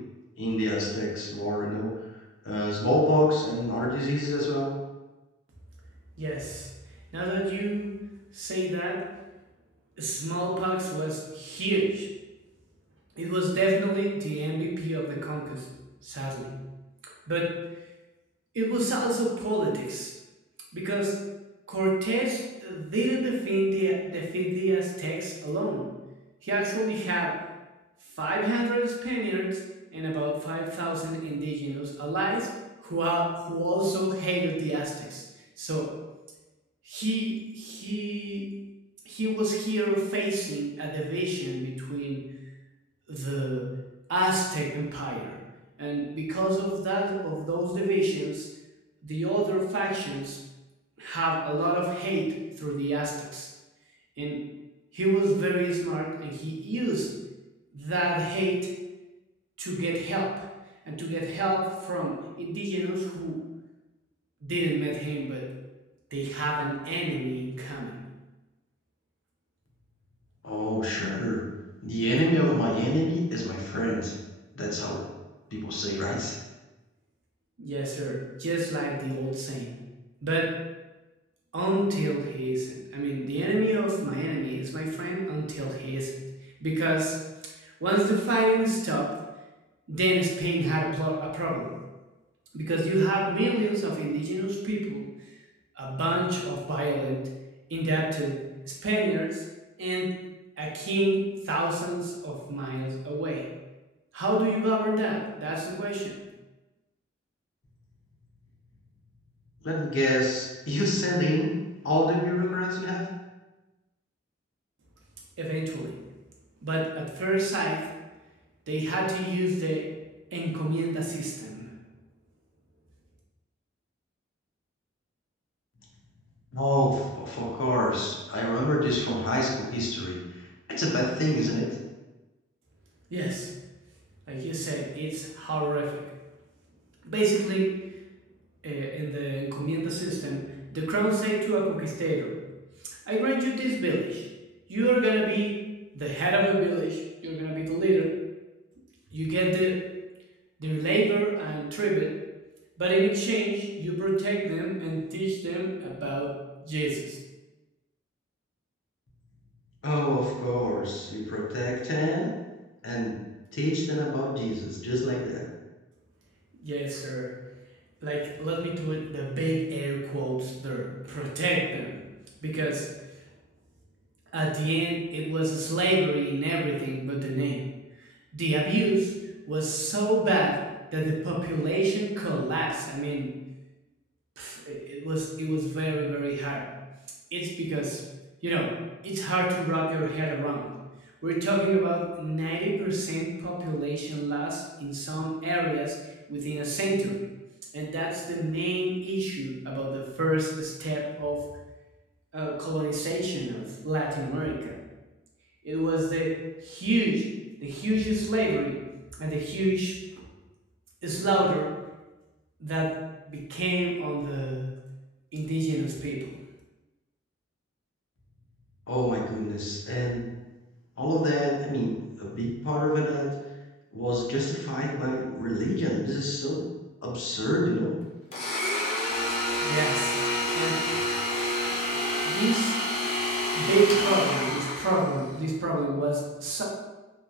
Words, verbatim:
India takes more, you know, uh, smallpox and other diseases as well. Yes. Now that you say that, smallpox was huge. It was definitely the M V P of the conquest, sadly. But it was also politics, because Cortes didn't defeat the, defeat the Aztecs alone. He actually had five hundred Spaniards and about five thousand indigenous allies who, are, who also hated the Aztecs. So he, he, he was here facing a division between the Aztec Empire. And because of that, of those divisions, the other factions have a lot of hate through the Aztecs. And he was very smart and he used that hate to get help and to get help from indigenous who didn't met him but they have an enemy in common. Oh, sure. The enemy of my enemy is my friend. That's how people say, right? Yes, sir, just like the old saying. But until he isn't. I mean, the enemy of my enemy is my friend until he isn't. Because once the fighting stopped, then Spain had a, pl- a problem. Because you have millions of indigenous people, a bunch of violent, indebted Spaniards, and a king thousands of miles away. How do you govern that? That's the question. Let me guess, you send in all the bureaucrats you have? Eventually. But at first sight, they had to use the encomienda system. Oh, of of course. I remember this from high school history. It's a bad thing, isn't it? Yes, like you said, it's horrific. Basically, uh, in the encomienda system, the crown said to a conquistador, I grant you this village. You are gonna be the head of the village, you're gonna be the leader, you get the, their labor and tribute, but in exchange, you protect them and teach them about Jesus. Oh, of course. You protect them and teach them about Jesus, just like that. Yes, sir. Like, let me do it the big air quotes there. Protect them. Because at the end, it was slavery in everything but the name. The abuse was so bad that the population collapsed. I mean, it was it was very very hard. It's because you know it's hard to wrap your head around. We're talking about ninety percent population loss in some areas within a century, and that's the main issue about the first step of uh, colonization of Latin America. It was the huge, the huge slavery and the huge slaughter that became on the indigenous people. Oh my goodness. And all of that, I mean, a big part of that was justified by religion. This is so absurd, you know? Yes, and this big problem, this problem, this problem was so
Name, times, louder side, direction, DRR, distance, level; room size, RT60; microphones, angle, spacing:
voice 1, 0.4-1.9 2.4-4.7 70.4-71.4 71.8-74.1 74.5-75.1 75.5-76.3 109.6-111.5 111.8-113.1 126.5-130.4 130.7-131.8 159.8-162.3 162.8-163.2 163.5-165.5 218.9-220.3 221.0-223.4 223.9-226.7 227.0-227.9, equal, 85° left, -2 dB, 0.6 m, -27 dB
voice 2, 6.2-6.7 7.1-8.0 8.3-9.1 10.0-12.1 13.2-15.7 16.0-16.6 17.3-17.6 18.5-20.1 20.7-21.2 21.7-25.9 26.4-27.4 28.2-29.6 29.9-32.5 32.8-35.2 35.6-35.9 36.9-38.5 39.1-42.3 43.1-43.7 44.1-45.4 45.8-48.5 49.0-50.4 51.0-53.5 54.2-54.4 54.9-57.1 57.7-58.7 59.6-60.5 60.8-63.4 64.4-65.5 66.1-68.0 77.6-79.8 80.2-80.5 81.5-86.2 86.6-87.2 87.8-89.2 89.9-91.7 92.5-95.1 95.8-97.3 97.7-99.4 99.8-100.1 100.6-103.5 104.1-106.1 115.4-116.0 116.6-117.9 118.7-119.9 120.3-121.7 133.1-133.5 134.3-136.0 137.0-137.8 138.6-142.4 143.1-144.3 144.7-145.6 145.9-148.0 149.1-149.8 150.6-152.1 152.8-157.2 166.6-167.3 168.0-172.0 172.4-172.9 174.3-177.7 178.3-179.1 179.5-180.6 180.9-183.4 184.4-186.7 187.3-188.0 188.4-188.7 189.0-190.7 191.2-196.0 196.3-197.2 197.7-201.5 202.3-204.7 205.6-207.3 207.6-208.8 209.2-210.2 211.0-211.8 212.6-212.9 213.3-214.7 215.3-216.3 229.6-230.2 230.5-230.9 231.6-232.8 233.5-236.6, right 1 dB, 80° right, -1 dB, 0.6 m, -28 dB
Domestic sounds home sounds, 228.3-235.4, left 1 dB, 30° left, 0.4 m, -28 dB
2.8 x 2.3 x 2.3 m, 1.1 s
head